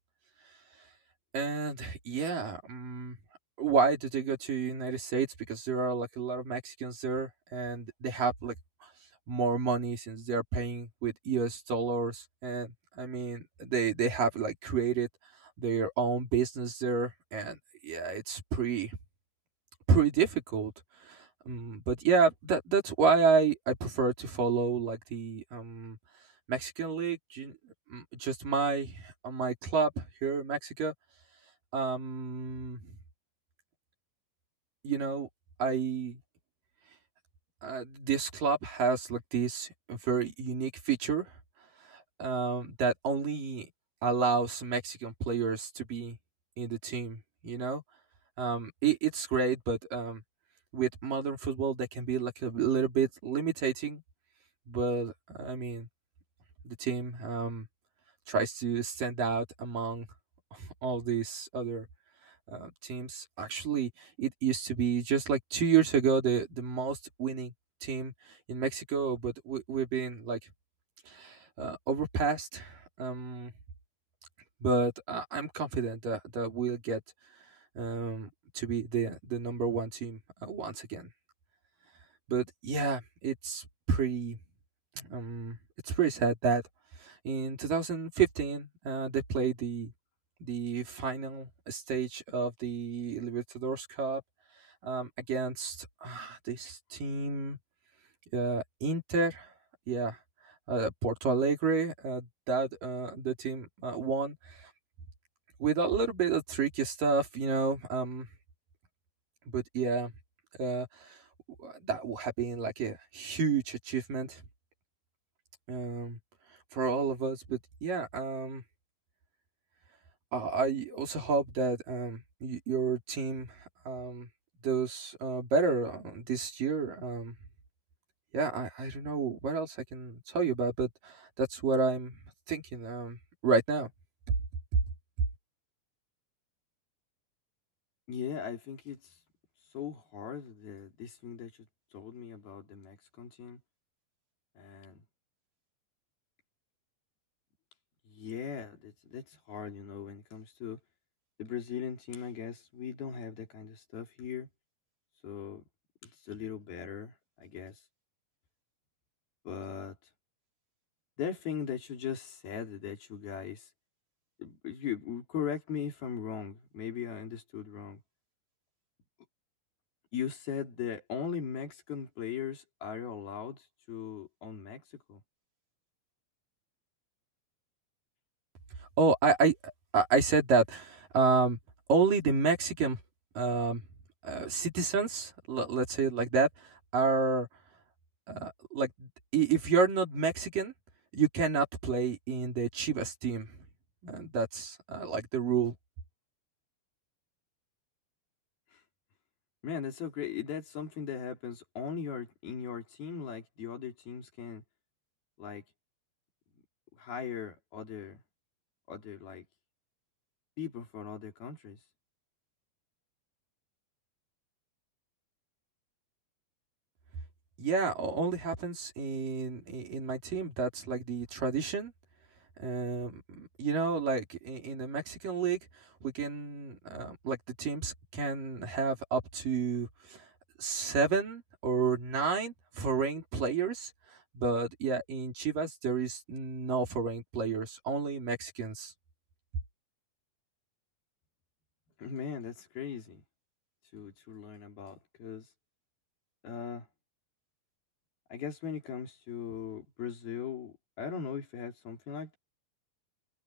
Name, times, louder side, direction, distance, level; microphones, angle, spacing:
voice 1, 1.3-3.2 3.6-8.5 9.3-15.1 15.6-17.6 17.8-19.0 19.9-20.7 21.0-26.0 26.5-30.9 31.7-32.9 34.8-35.3 35.6-36.2 37.6-41.3 41.9-43.7 44.0-46.2 46.6-47.8 48.4-50.2 50.7-54.0 54.7-55.9 56.7-57.7 58.3-60.1 60.5-61.9 62.5-67.5 67.8-70.4 71.1-73.5 74.6-77.0 77.8-78.3 78.6-81.1 82.3-84.4 85.0-85.6 85.8-86.6 87.0-89.9 90.4-94.2 94.8-97.6 98.3-99.5 99.9-100.2 100.7-104.7 105.6-108.3 109.5-110.1 110.6-111.2 111.6-114.4 115.7-116.2 116.7-118.6 120.3-124.3 124.6-127.3 128.3-132.2 132.5-133.2 133.4-133.9 179.0-181.6 181.9-183.0 183.4-183.8 184.2-187.5 188.3-190.7 191.1-193.6 194.0-195.8 217.6-221.9 222.6-225.6 226.0-230.2 230.6-233.9 234.4-238.9, right 5 dB, 60° right, 5.4 m, -30 dB
voice 2, 138.1-139.2 139.7-141.5 141.9-143.6 144.6-145.0 148.1-150.8 151.4-154.5 155.2-155.6 156.0-157.1 157.4-157.8 159.5-160.0 161.2-163.7 164.4-168.0 170.1-174.8 175.1-175.2 198.7-198.8 199.6-204.6 205.4-205.6 206.9-208.2 208.9-209.4 210.6-211.8 242.0-243.2 243.9-245.5 246.4-246.9 248.3-252.4, left 7 dB, 75° left, 5.2 m, -39 dB
omnidirectional pair, 4.4 m